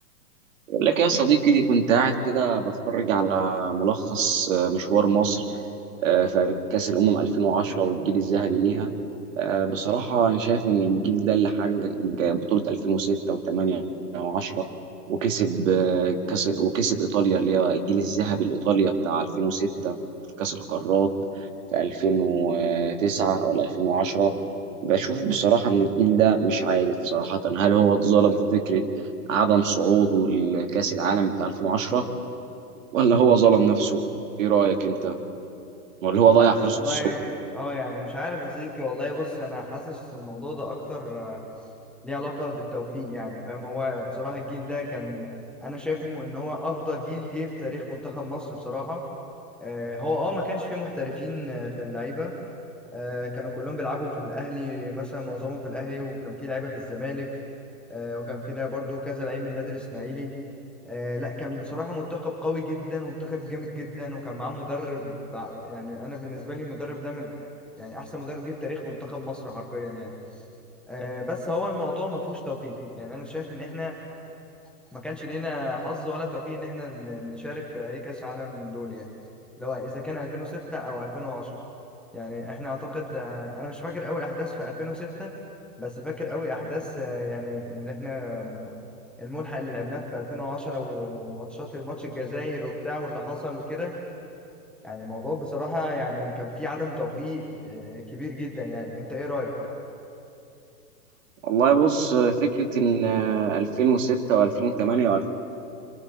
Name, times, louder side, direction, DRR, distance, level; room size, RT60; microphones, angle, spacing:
voice 1, 0.7-5.6 6.0-8.9 9.4-13.8 14.1-14.7 15.1-20.0 20.4-21.1 21.4-24.3 24.8-28.8 29.3-32.0 32.9-34.0 34.4-35.2 36.0-37.0 101.4-105.3, right 6 dB, 55° right, 5 dB, 2.1 m, -22 dB
voice 2, 36.4-37.2 37.5-41.4 42.0-45.3 45.6-49.0 49.6-52.3 52.9-57.3 57.9-60.3 60.8-67.3 67.8-70.1 70.9-74.0 74.9-79.1 79.6-81.5 82.1-85.3 85.8-88.8 89.2-93.9 94.8-99.5, left 2 dB, ahead, -3 dB, 1.0 m, -32 dB
28.0 x 26.5 x 4.3 m, 2.7 s
hypercardioid pair, 165°, 47 cm